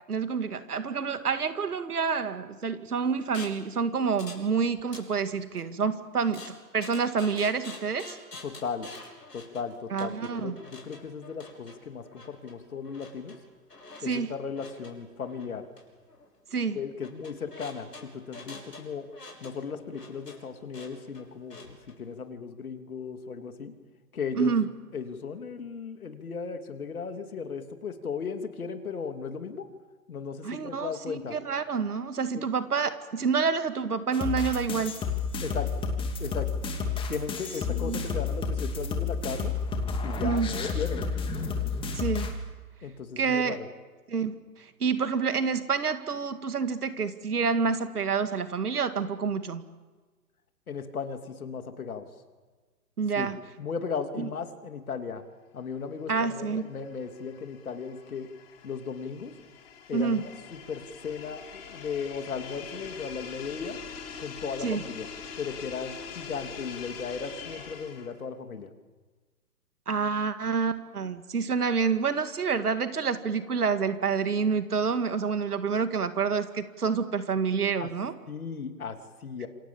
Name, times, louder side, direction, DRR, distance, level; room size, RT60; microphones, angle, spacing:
voice 1, 0.1-8.2 9.9-10.6 14.0-14.3 16.5-16.8 24.3-24.7 30.4-35.0 37.8-38.1 40.2-40.5 41.9-42.3 43.2-43.6 44.1-49.6 53.0-53.4 54.2-54.3 56.1-56.7 59.9-60.2 64.6-64.8 69.9-78.1, right 5 dB, 70° right, 10 dB, 2.3 m, -28 dB
sound 1, 3.3-3.7 4.2-4.5 4.8-5.6 6.3-22.0, left 2 dB, 85° left, 6.6 m, -47 dB
voice 2, 8.4-8.9 9.3-13.4 14.0-15.7 16.7-19.1 19.4-23.7 24.1-24.5 24.9-29.7 30.1-31.4 32.3-32.5 35.4-35.7 36.2-36.5 37.1-39.5 40.0-41.1 42.8-43.7 50.7-52.1 53.1-53.3 53.6-55.2 55.5-58.3 58.6-59.3 59.9-63.8 64.2-65.1 65.4-68.7 77.8-77.9 78.3-79.5, left 6 dB, 65° left, 7 dB, 3.2 m, -36 dB
sound 2, 34.1-42.3, left 5 dB, 10° left, 2.5 m, -30 dB
sound 3, 56.3-68.2, left 6 dB, 40° left, 4.0 m, -43 dB
28.0 x 26.0 x 7.3 m, 1.4 s
figure-of-eight pair, 130°, 46 cm